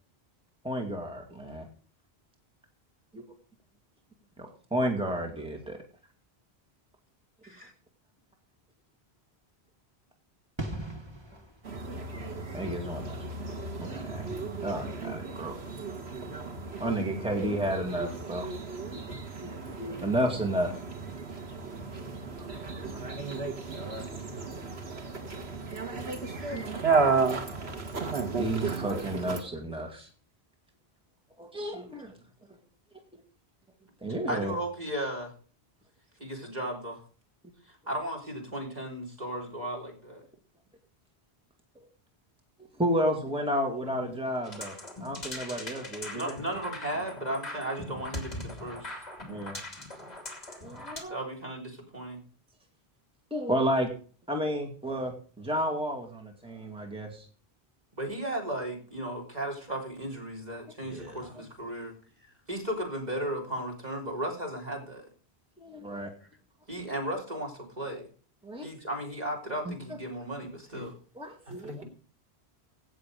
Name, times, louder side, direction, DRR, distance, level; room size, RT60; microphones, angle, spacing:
voice 1, 0.6-1.7 3.1-3.3 4.4-5.8 12.5-13.2 13.8-14.3 14.6-15.6 16.8-18.6 18.9-19.0 19.4-20.8 22.9-23.0 26.2-26.6 27.4-27.7 28.2-30.1 31.4-32.1 34.0-34.5 41.8-41.9 42.8-46.4 49.3-49.6 50.6-51.2 53.3-53.9 54.3-57.3 65.6-66.1 67.9-68.0 68.4-68.7 69.7-69.8 71.1-71.8, equal, 5° right, 2 dB, 2.3 m, -32 dB
sound 1, 10.6-17.1 17.3-17.5, right 1 dB, 25° right, 2.0 m, -44 dB
sound 2, 11.6-29.4, right 4 dB, 80° right, 2.0 m, -33 dB
voice 2, 34.1-35.3 36.2-37.0 37.7-40.2 46.1-49.0 51.1-52.2 58.0-61.9 62.5-65.1 66.7-68.1 68.6-70.9, right 1 dB, 40° right, 0 dB, 4.0 m, -35 dB
sound 3, 44.4-51.0, left 1 dB, 40° left, 3.0 m, -41 dB
voice 3, 60.8-61.3 70.7-70.9 71.6-71.8, left 1 dB, 60° right, 2 dB, 3.8 m, -43 dB
16.5 x 6.9 x 5.2 m, 0.41 s
omnidirectional pair, 1.1 m